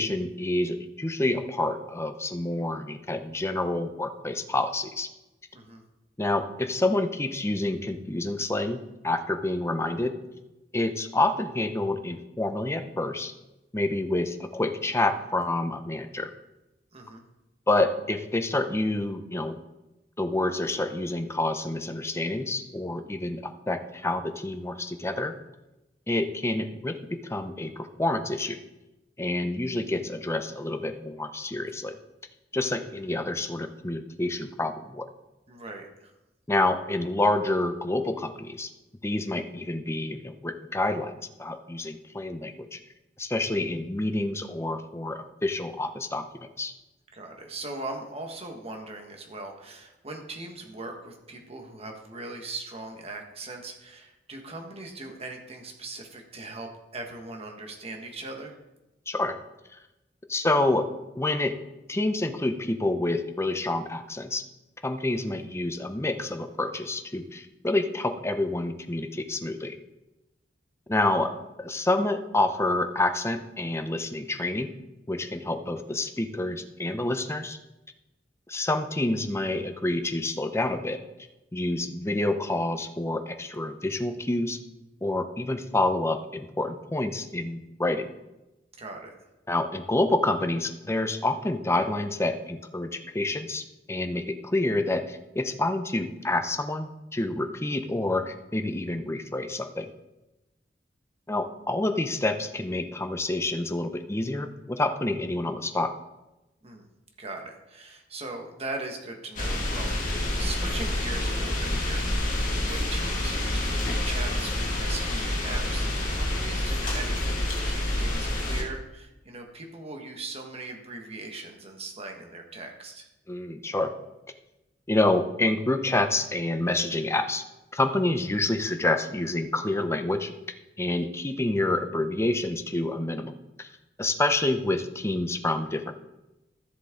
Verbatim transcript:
is usually a part of some more you know, kind of general workplace policies. Hmm. Now, if someone keeps using confusing slang after being reminded, it's often handled informally at first, maybe with a quick chat from a manager. Hmm. But if they start you, you know, the words they start using cause some misunderstandings or even affect how the team works together, it can really become a performance issue and usually gets addressed a little bit more seriously, just like any other sort of communication problem would. Right. Now, in larger global companies, these might even be you know, written guidelines about using plain language, especially in meetings or for official office documents. Got it. So I'm also wondering as well, when teams work with people who have really strong accents, do companies do anything specific to help everyone understand each other? Sure. So, when it, teams include people with really strong accents, companies might use a mix of approaches to really help everyone communicate smoothly. Now, some offer accent and listening training, which can help both the speakers and the listeners. Some teams might agree to slow down a bit, use video calls for extra visual cues, or even follow up important points in writing. Got it. Now, in global companies, there's often guidelines that encourage patience and make it clear that it's fine to ask someone to repeat or maybe even rephrase something. Now, all of these steps can make conversations a little bit easier without putting anyone on the spot. Mm, got it. So that is good to know as well. Switching gears a little bit here. When teams use group chats or messaging apps, do companies do anything to keep things clear? You know, people will use so many abbreviations and slang in their text. Mm, sure. You know, in group chats and messaging apps, companies usually suggest using clear language and keeping your abbreviations to a minimum, especially with teams from different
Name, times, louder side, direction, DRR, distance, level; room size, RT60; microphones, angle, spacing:
voice 1, 0.0-5.1 6.2-10.1 10.7-13.3 13.7-16.3 17.7-19.6 20.2-25.3 26.1-27.0 27.2-28.6 29.2-32.0 32.5-35.1 36.5-38.7 39.0-41.1 41.4-42.8 43.2-46.7 59.1-59.4 60.3-60.9 61.1-61.5 61.9-64.5 64.8-69.8 70.9-71.3 71.6-74.7 75.1-77.6 78.5-81.0 81.5-84.6 85.0-88.1 89.5-99.9 101.3-105.9 123.3-123.9 124.9-127.4 127.7-130.3 130.8-133.7 134.0-135.9, left 2 dB, 15° left, 7 dB, 0.7 m, -28 dB
voice 2, 16.9-17.2 32.5-32.8 35.5-36.1 47.1-58.5 65.1-65.3 88.8-89.1 106.6-106.8 107.2-110.0 110.4-123.1, right 2 dB, 35° right, 3 dB, 1.5 m, -40 dB
sound 1, 109.4-118.6, left 1 dB, 45° left, 2.0 m, -28 dB
13.0 x 7.4 x 3.8 m, 0.97 s
head